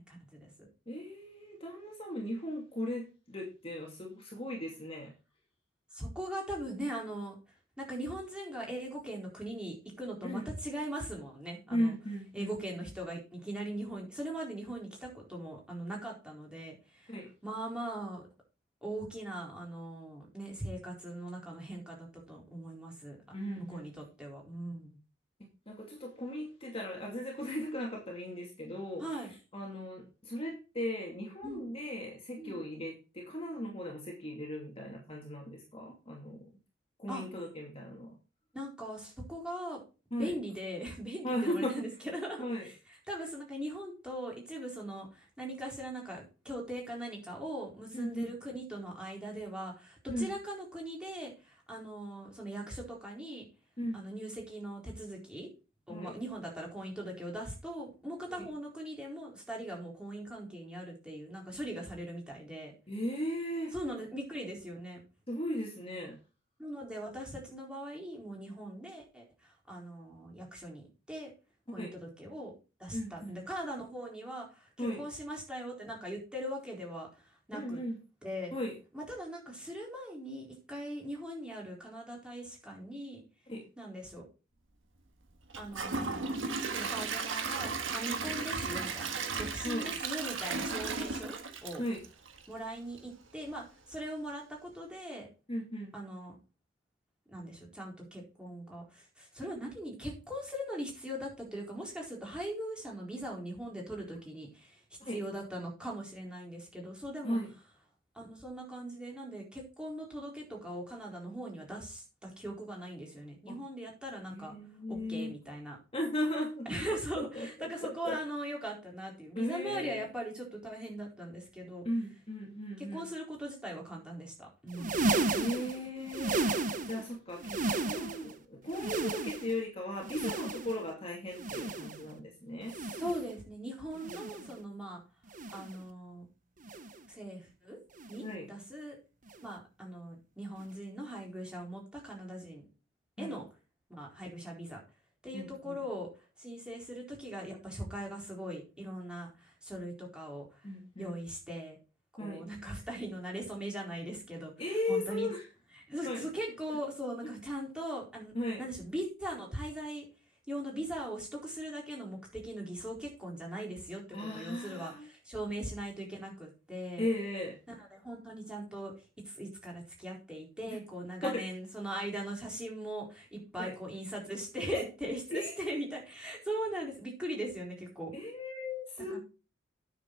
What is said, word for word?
感じです。ええ、旦那さんも日本来れるっていうのはすご、すごいですね。そこが多分ね、あの、なんか日本人が英語圏の国に行くのとまたうん、違いますもんね。あうん、うの、ん、うん。英語圏の人がいきなり日本に、それまで日本に来たこともあのなかったので、はい。まあまあ、大きな、あの、ね、生活の中の変化だったと思います。うん、あ、向こうにうん。とっては。うん。えなんかちょっと込み入ってたら、あ、全然答えたくなかったらいいんですけど、はい。あの、それって日うん。本で籍を入れて、カナダの方でも籍入れるみたいな感じなんですか？あの、婚姻あ、届みたいなのなんかそこがは。はい。便利で便利ってのもあれなんですけど、はい。多分そのなんか日本と一部その何かしらなんか協定か何かを結んでるうん国との間では、どうん。うん。ちらかの国であのその役所とかにうん。あの入籍の手続きを、まあ、はい。日本だったら婚姻届を出すと、もう片はい。方の国でもふたりがもう婚姻関係にあるっていうなんか処理がされるみたいで、ええ、そうなんです。びっくりですよね。すごいですね。なので私たちの場合、もう日本であの役所に行って婚姻はい。届を出うんしたで、カナダの方にはうん。はい。結婚しましたよってなんか言ってるわけではなくっうんうん。て、はい。まあ、ただなんかする前に一回日本にあるカナダ大使館に、はい。なんでしょう、あのそのパートナーが、まあ、未婚ですよみたいな、独身ではい。すよみたいな証明書をはい。もらいに行って、まあ、それをもらったことで、うんうん。あのなんでしょう、ちゃんと結婚が、それは何に、結婚するのに必要だったというか、もしかすると配偶者のビザを日本で取るときに必要はい。だったのかもしれないんですけど、そうでも、はい。あの、そんな感じで、なんで結婚の届けとかをカナダの方には出した記憶がないんですよね。日あ、本でやったらなんへか OK え。みたいな。そう。だからそこはあの良かったなっていう。へビザ周りはやっえ。ぱりちょっと大変だったんですけど、うんうんうん結婚すること自体は簡単でした。うん。うん。へえ。じゃあ、そっか。結婚、婚姻届というよりかは、ビザのところが大変っていう感じなんですね。そうですね。日本のそのまああの政府にはい。出す、まああの日本人の配偶者を持ったカナダ人へはい。の、まあ、配偶者ビザってうんいうところを申請するときがやっぱ初回がすごいいろんな書類とかをうんうん用意して、うん。はい。こうなんかふたりの馴れ初めじゃないですけど、ええ、本当にそそう、そう結構そうなんかちゃんとあのう、はい。なんでしょう、ビザの滞在用のビザを取得するだけの目的の偽装結婚じゃないですよってことを要するはああ、証明しないといけなくっえて、え、なので本当にちゃんといつ、いつから付き合っていて、こう長はい。年その間の写真もいっぱいこはい。う印刷して提出してみたい。そうなんです。びっくりですよね、結構。ええ、だからす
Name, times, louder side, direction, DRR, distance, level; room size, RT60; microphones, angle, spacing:
voice 1, 0.0-0.7 5.9-7.3 7.8-11.9 12.3-17.1 17.4-18.3 18.8-23.2 23.6-25.0 29.0-29.3 31.4-31.6 32.4-32.6 37.1-37.2 38.5-39.8 40.2-42.7 43.1-53.4 53.9-55.5 55.9-62.7 63.7-65.0 66.6-71.3 71.7-72.5 72.8-77.8 78.2-78.5 78.9-83.2 83.8-84.2 85.6-86.4 86.7-91.8 92.5-95.3 95.9-96.4 97.3-107.4 108.1-114.5 114.9-115.8 116.7-121.8 122.8-125.0 132.9-135.0 135.5-136.3 137.1-137.8 138.1-139.0 139.4-142.7 143.2-143.4 143.9-144.8 145.2-146.1 146.4-150.7 151.0-151.8 152.2-155.3 155.9-158.3 158.6-160.1 160.5-167.0 167.8-168.9 169.2-178.1 179.1-179.2, right 1 dB, 5° right, -2 dB, 4.2 m, -40 dB
voice 2, 0.9-5.1 10.2-10.5 11.7-12.5 17.1-17.3 23.3-23.9 25.7-29.0 29.5-36.5 37.0-38.2 40.1-40.3 41.2-41.9 42.4-42.7 47.9-48.2 50.1-50.3 53.8-54.0 55.9-56.2 58.3-58.5 62.9-63.7 65.3-66.2 71.8-71.9 72.9-73.4 74.8-75.0 77.5-78.0 78.5-78.8 83.5-83.6 88.2-88.3 89.6-89.9 91.8-92.0 95.5-95.9 105.0-105.2 107.2-107.5 113.5-113.6 114.3-115.3 115.9-116.7 117.1-118.2 119.4-120.0 121.8-123.0 124.8-124.9 125.3-132.7 134.0-134.6 138.2-138.5 143.2-143.4 145.3-145.8 150.6-151.1 152.2-152.4 154.6-155.4 156.0-156.3 158.3-158.6 164.1-165.1 167.0-167.6 170.7-170.8 171.2-171.4 173.6-173.7 174.7-174.8 175.3-175.5 178.1-179.2, left 1 dB, 30° left, 0 dB, 2.5 m, -37 dB
Gurgling / Toilet flush / Trickle dribble, 85.5-92.6 93.0-93.1 93.5-93.6, right 4 dB, 85° right, 1.5 m, -35 dB
sound 1, 124.7-127.1 127.4-128.3 128.7-129.6 130.0-130.9 131.3-132.1 132.6-133.3 134.0-134.5 135.3-135.8 136.6-137.1 138.0-138.3 139.3-139.5 140.6-140.7, right 2 dB, 45° right, 1.0 m, -34 dB
9.3 x 7.6 x 4.7 m, 0.32 s
head